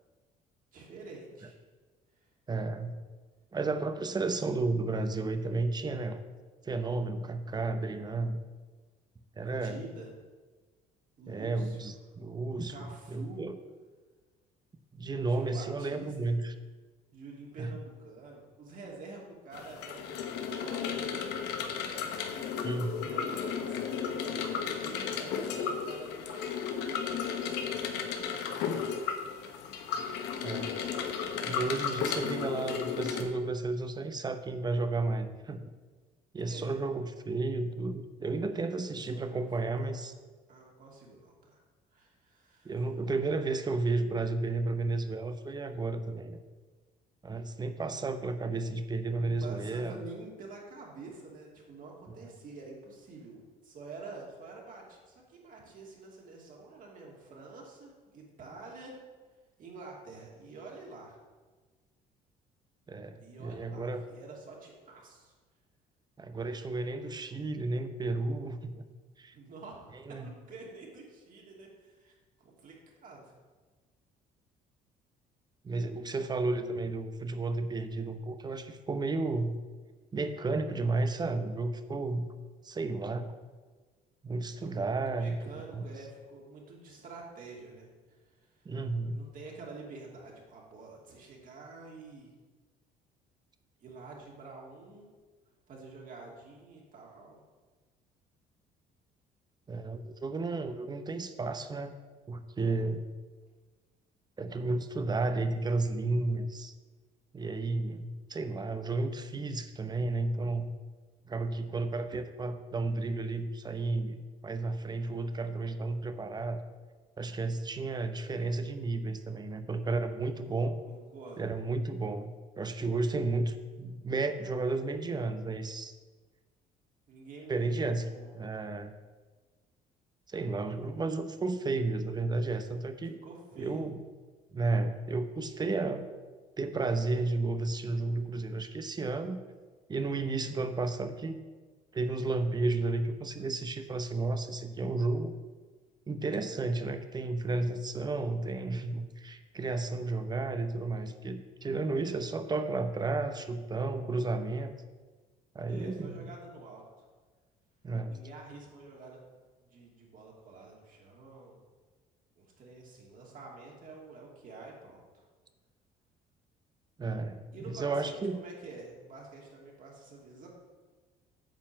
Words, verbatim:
Diferente. É, mas a própria seleção do, do Brasil aí também tinha, né? Um fenômeno, Kaká, Adriano, era, Dida, é, o Lúcio, Lúcio, eu- Cafu, de os nome assim eu quatro lembro tinhas, muito. Juninho Pernambucano. Os reservas do cara Hum. você vê no jogo, você percebe que o cara é diferenciado. É. E hoje em dia você liga lá para esse jogo da seleção, você nem sabe quem vai jogar mais. E é só É, jogo feio, tudo. Eu ainda tento assistir para acompanhar, mas ah, não consigo não, cara. eu não, a primeira vez que eu vejo o Brasil perder para Venezuela foi agora também, né? Antes nem passava pela cabeça de perder para Não passava Venezuela. nem pela cabeça, né? Tipo, não acontecia, era impossível. Só era, só era bate, só quem batia assim na seleção era mesmo França, Itália, e Inglaterra. E olhe lá. É, E e aí olhe lá. agora, E era só timaço. agora eles não ganham nem do Chile, nem do Peru. Não, cara, não ganhei do Chile, né? Complicado. Mas o que você falou ali também do futebol ter perdido um pouco, eu acho que ficou meio mecânico demais, sabe? O jogo ficou, sei lá, muito Muito estudado e tudo mecânico, é, mais. ficou muito de estratégia, né? Não Uhum. tem aquela liberdade com a bola de você chegar e ir lá driblar um, fazer jogadinha e tal. É, o jogo não, o jogo não tem espaço, né? Porque é tudo muito estudado, e aí tem aquelas linhas, e aí, sei lá, o jogo é muito físico também, né? Então, acaba que quando o cara tenta pa- dar um drible ali, sair mais na frente, o outro cara também já está muito preparado. Acho que essa tinha diferença de níveis também, né? Quando o cara era muito bom, ele Concordo. era muito bom. Eu acho que hoje tem muitos me- jogadores medianos, né? Isso, Ninguém muito diferente de antes. bom. É, sei lá, mas o jogo ficou feio mesmo, na verdade é essa. Tanto é que Ficou feio. eu, né, eu custei a ter prazer de novo assistindo o jogo do Cruzeiro. Acho que esse ano e no início do ano passado que teve uns lampejos ali que eu consegui assistir e falar assim, nossa, esse aqui é um jogo interessante, né? Que tem finalização, tem criação de jogada e tudo mais. Porque tirando isso, é só toque lá atrás, chutão, cruzamento. É só Aí, jogada no alto. Ninguém né, arrisca uma jogada de, de bola colada no chão. Uns trem assim. Lançamento é o, é o que há e pronto. é, E no mas eu acho basquete, como que é que é? O basquete também passa essa visão?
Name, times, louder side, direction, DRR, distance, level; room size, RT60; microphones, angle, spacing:
voice 1, 0.7-1.6 2.2-2.3 9.5-10.1 11.2-11.9 12.7-13.4 15.2-16.4 17.1-26.8 28.1-29.1 36.4-36.8 38.9-39.5 39.8-40.0 40.5-41.6 41.9-42.7 49.2-59.0 59.6-61.2 63.1-65.3 69.3-72.7 73.0-73.3 84.6-88.7 89.1-92.3 93.8-95.1 95.7-97.4 120.8-121.5 127.1-128.3 133.0-133.8 155.6-157.1 158.1-159.2 159.6-161.6 162.4-165.2 167.5-170.5, right 3 dB, 55° right, -2 dB, 2.9 m, -48 dB
voice 2, 2.5-3.0 3.5-6.2 6.6-8.4 9.4-9.8 11.3-12.7 13.1-13.6 14.9-16.5 17.6-17.8 22.6-23.0 30.4-30.8 31.4-35.7 36.3-40.1 42.6-46.4 47.2-50.0 52.1-52.2 62.9-64.0 66.2-68.8 69.2-69.4 70.1-70.3 75.6-79.6 80.1-82.3 82.6-83.3 84.2-85.9 88.6-89.2 99.7-101.9 102.3-103.1 104.4-106.7 107.3-110.7 111.3-116.6 117.2-120.8 121.4-125.9 127.5-128.0 128.3-129.0 130.3-133.2 133.6-134.0 134.5-136.1 136.6-139.4 139.9-141.4 141.9-145.3 146.1-154.7 155.5-156.3 157.8-158.2 167.0-168.4, right 3 dB, 25° right, 10 dB, 0.8 m, -32 dB
sound 1, 19.5-33.2, left 7 dB, 90° left, 1.2 m, -34 dB
8.9 x 5.5 x 7.6 m, 1.4 s
cardioid pair, 110°, 17 cm